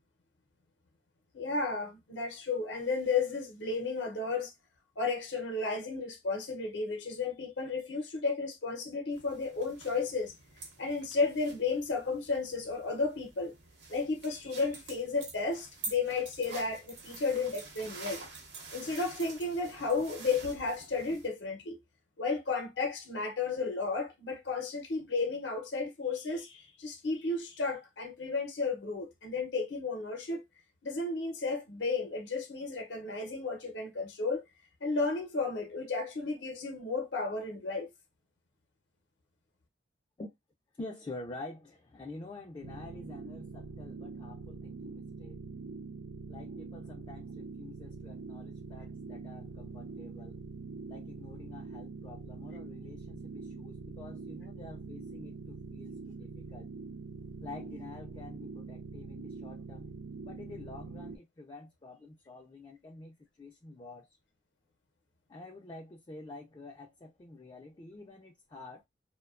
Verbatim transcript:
Yeah, that's true. And then there's this blaming others or externalizing responsibility, which is when people refuse to take responsibility for their own choices and instead they'll blame circumstances or other people. Like if a student fails a test, they might say that the teacher didn't explain well, instead of thinking that how they could have studied differently. While context matters a lot, but constantly blaming outside forces just keep you stuck and prevents your growth. And then taking ownership doesn't mean self blame, it just means recognizing what you can control and learning from it, which actually gives you more power in life. Yes, you are right. And you know, and denial is another subtle but harmful thinking mistake. Like people sometimes refuses to acknowledge facts that are comfortable, like ignoring a health problem or a relationship issues because you know they are facing it to feels too difficult. Like denial can be protective in the short term, but in the long run it prevents problem solving and can make situation worse. And I would like to say like uh, accepting reality even it's hard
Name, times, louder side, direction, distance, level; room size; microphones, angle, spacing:
voice 1, 1.3-4.5 5.0-10.3 10.8-13.5 13.9-18.2 18.7-21.8 22.2-30.4 30.8-34.4 34.8-37.9, left 4 dB, 70° left, 0.6 m, -33 dB
sound 1, 9.1-21.3, right 3 dB, 60° right, 0.8 m, -48 dB
voice 2, 40.8-45.4 46.3-50.4 50.9-56.7 57.4-59.9 60.2-64.2 65.3-68.8, left 2 dB, 25° left, 0.3 m, -48 dB
sound 2, 42.6-61.2, right 4 dB, 85° right, 0.3 m, -44 dB
2.5 x 2.2 x 2.3 m
head